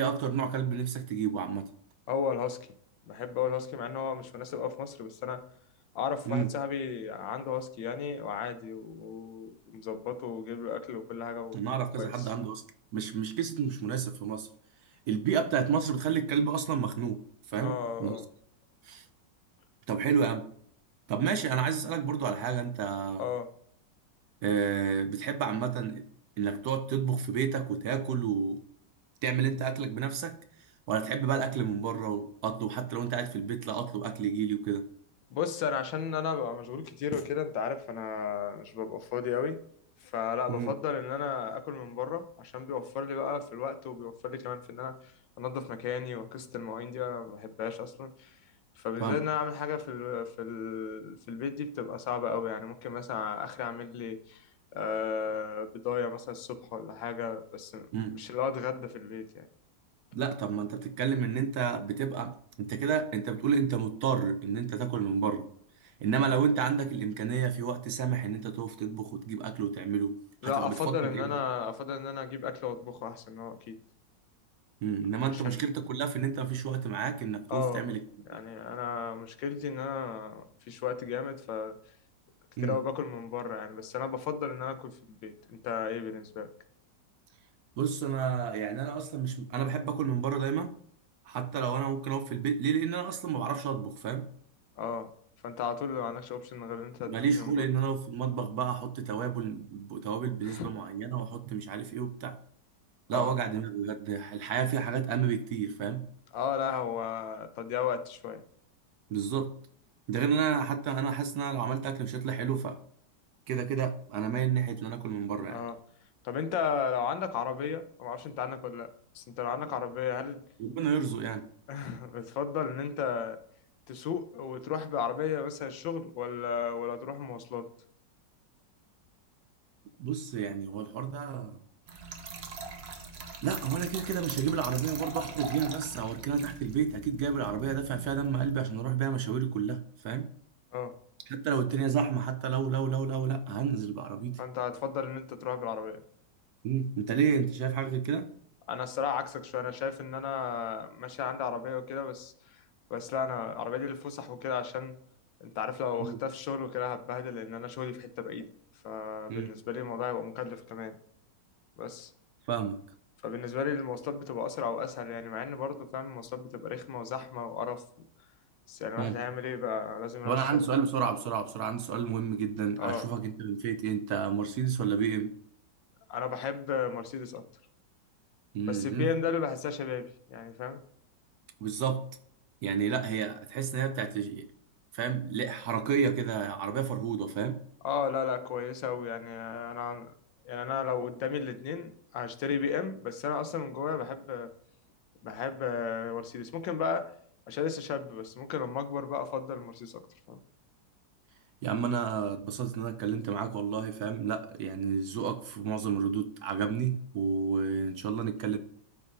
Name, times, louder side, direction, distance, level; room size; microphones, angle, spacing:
voice 1, 0.0-1.7 6.3-6.5 11.5-12.6 12.9-14.5 15.1-18.2 18.8-19.1 19.9-20.5 21.1-23.2 24.4-26.1 26.4-28.6 29.2-30.4 30.9-34.9 40.5-40.7 49.0-49.2 57.9-58.2 60.1-65.5 65.8-71.4 74.8-78.0 82.6-82.8 87.8-90.8 91.3-94.3 97.1-102.4 103.1-106.1 109.1-109.6 110.1-112.8 113.5-115.6 120.6-121.5 130.0-131.6 133.4-140.3 141.3-144.4 146.6-148.3 156.0-156.2 159.3-159.5 162.5-162.8 169.0-169.2 170.2-175.4 178.5-179.1 181.6-182.0 182.6-184.5 184.9-187.6 201.6-208.6, right 7 dB, 70° right, 1.0 m, -30 dB
voice 2, 2.1-2.6 3.1-5.4 5.9-11.6 12.0-12.3 17.6-18.3 23.2-23.5 35.3-39.6 40.0-45.1 45.4-48.3 48.8-54.4 54.7-57.9 58.1-59.5 70.4-73.8 75.3-75.6 77.5-77.9 78.3-81.8 82.6-86.5 94.8-95.1 95.4-97.6 100.4-100.7 103.1-103.3 106.3-108.4 115.5-115.8 116.2-118.9 119.1-120.4 121.7-123.4 123.9-127.7 140.7-141.0 144.4-146.0 148.7-152.3 152.9-155.0 155.4-158.5 158.8-161.0 161.8-162.1 163.2-167.8 168.7-170.7 172.8-173.1 176.1-177.4 178.7-180.8 187.8-190.1 190.4-194.5 195.2-197.1 197.5-200.0 200.3-200.4, left 7 dB, 90° left, 1.5 m, -34 dB
Trickle dribble / Fill (with liquid), 131.9-138.6, right 4 dB, 45° right, 0.9 m, -42 dB
13.0 x 4.6 x 2.6 m
omnidirectional pair, 1.9 m